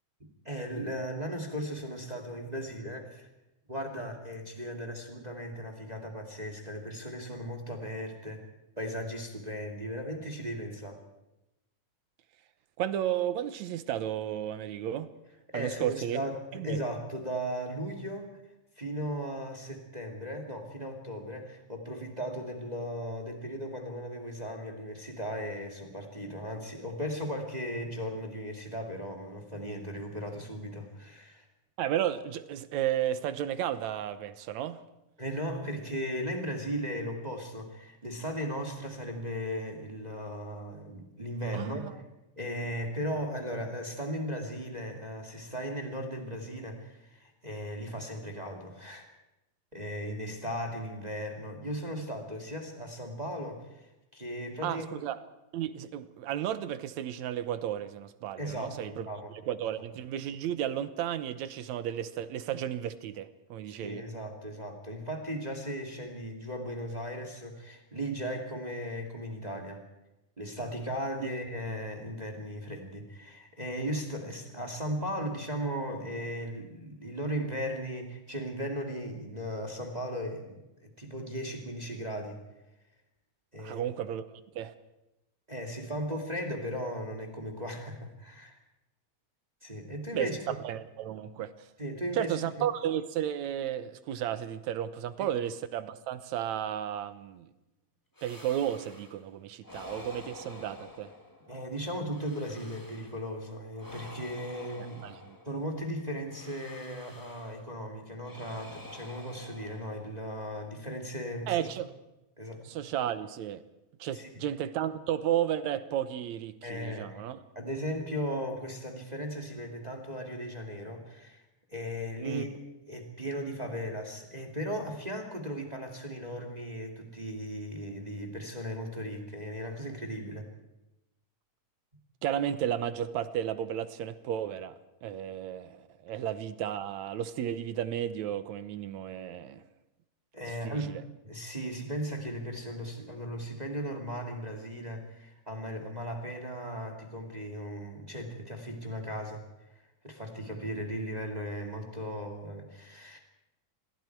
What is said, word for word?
Eh, l- l'anno scorso sono stato in Brasile, guarda, eh, ci devi andare assolutamente, è una figata pazzesca, le persone sono molto aperte, paesaggi stupendi, veramente ci devi pensare. Quando, quando ci sei stato, Americo? L'anno Eh, sono scorso? Che... stato, eh, esatto, da luglio fino a settembre, no, fino a ottobre, ho approfittato del, del periodo quando non avevo esami all'università e sono partito, anzi, ho perso qualche giorno di università, però non fa niente, ho recuperato subito. Ah, però gi- eh, stagione calda, penso, no? Eh no, perché là in Brasile è l'opposto. L'estate nostra sarebbe il, uh, l'inverno, Ah, eh, però allora, eh, stando in Brasile, eh, se stai nel nord del Brasile, eh, lì fa sempre caldo. Eh, in estate, in inverno. Io sono stato sia a San Paolo che ah, praticamente... scusa. Quindi, se- al nord perché stai vicino all'equatore, se non sbaglio, no? Sei Esatto, proprio bravo. all'equatore, mentre invece giù ti allontani e già ci sono delle sta- le stagioni invertite, come Sì, dicevi. esatto, esatto. Infatti già se scendi giù a Buenos Aires, lì già è come, come in Italia. Le estati calde, eh, inverni freddi. E io sto- a San Paolo, diciamo, eh, i loro inverni, cioè l'inverno lì in- a San Paolo è, è tipo dieci quindici gradi. Ah, Eh, comunque proprio niente. eh, si fa un po' freddo, però non è come qua. Sì. E tu Beh, si sta invece, bene comunque. sì, tu Certo, San Paolo invece... deve essere, scusa se ti interrompo, San Paolo deve sì. essere abbastanza mh, pericolosa, dicono, come città, o come ti è sembrata a te? Eh, diciamo tutto il Brasile è pericoloso, eh, perché Eh, mh, immagino. sono molte differenze eh, economiche, no? Tra, tra- cioè, come posso dire, no? Il, uh, differenze Eh, soci- c'è- esatto. sociali, sì. C'è Sì. gente tanto povera e pochi ricchi, diciamo, Eh, no? ad esempio, questa differenza si vede tanto a Rio de Janeiro, e Mm. lì è pieno di favelas, e però a fianco trovi palazzoni enormi, e tutti di persone molto ricche, è una cosa incredibile. Chiaramente la maggior parte della popolazione è povera, eh, e la vita, lo stile di vita medio come minimo è Eh, difficile. al- sì, si pensa che le persone, lo, sti- allora, lo stipendio normale in Brasile a, mal- a malapena ti compri un, cioè ti ti affitti una casa, per farti capire, lì il livello è molto... vabbè.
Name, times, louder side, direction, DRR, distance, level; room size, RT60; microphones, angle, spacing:
voice 1, 0.2-3.3 3.7-8.5 8.8-11.0 15.5-18.3 18.8-31.4 35.2-42.0 42.4-49.1 49.7-54.9 58.4-59.3 63.8-69.8 70.4-82.4 83.5-83.9 85.5-88.6 89.6-90.4 91.8-92.4 101.5-105.0 105.4-111.7 112.4-112.8 114.1-114.3 116.6-117.2 117.6-121.4 121.7-122.5 122.9-130.5 140.3-140.9 141.2-149.5 149.7-149.8 150.0-153.2, equal, 15° right, 2 dB, 1.8 m, -37 dB
voice 2, 12.8-15.1 15.5-16.2 16.5-16.8 31.8-34.8 41.5-41.9 54.6-55.2 55.5-59.1 59.5-64.0 71.2-71.3 83.6-84.7 90.1-91.5 92.1-97.5 98.2-101.1 105.0-105.4 111.5-111.9 112.6-113.6 114.0-117.4 122.2-122.5 132.2-134.8 135.0-139.6 140.5-141.0, right 11 dB, 75° right, 12 dB, 2.2 m, -33 dB
sound 1, 98.2-99.2 99.6-101.6 102.1-103.3 103.8-105.8 106.3-107.7 108.2-110.3, left 2 dB, 15° left, 0.8 m, -49 dB
27.0 x 21.5 x 4.6 m, 0.96 s
omnidirectional pair, 3.4 m